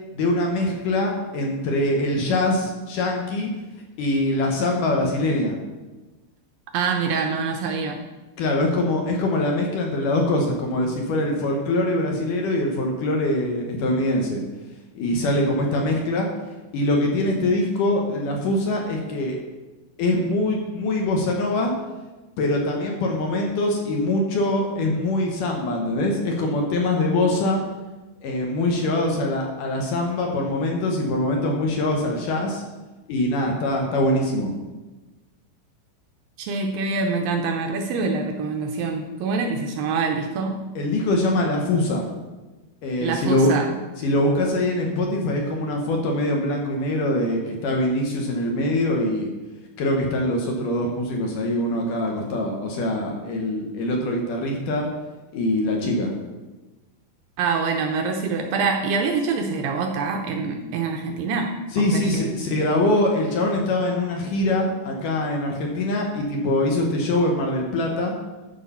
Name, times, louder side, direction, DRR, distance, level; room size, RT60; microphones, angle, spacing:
voice 1, 0.1-3.5 4.0-5.6 8.4-14.4 15.0-16.3 16.7-19.4 20.0-21.7 22.4-27.6 28.2-32.6 33.1-34.5 40.8-42.0 42.8-43.5 44.0-49.3 49.8-54.9 55.3-56.1 61.7-68.1, left 1 dB, 65° left, 1 dB, 2.4 m, -23 dB
voice 2, 6.7-8.0 36.4-40.6 43.0-43.7 57.4-61.5 61.8-62.2, right 4 dB, 75° right, 3 dB, 2.2 m, -25 dB
12.0 x 4.7 x 5.6 m, 1.1 s
omnidirectional pair, 4.6 m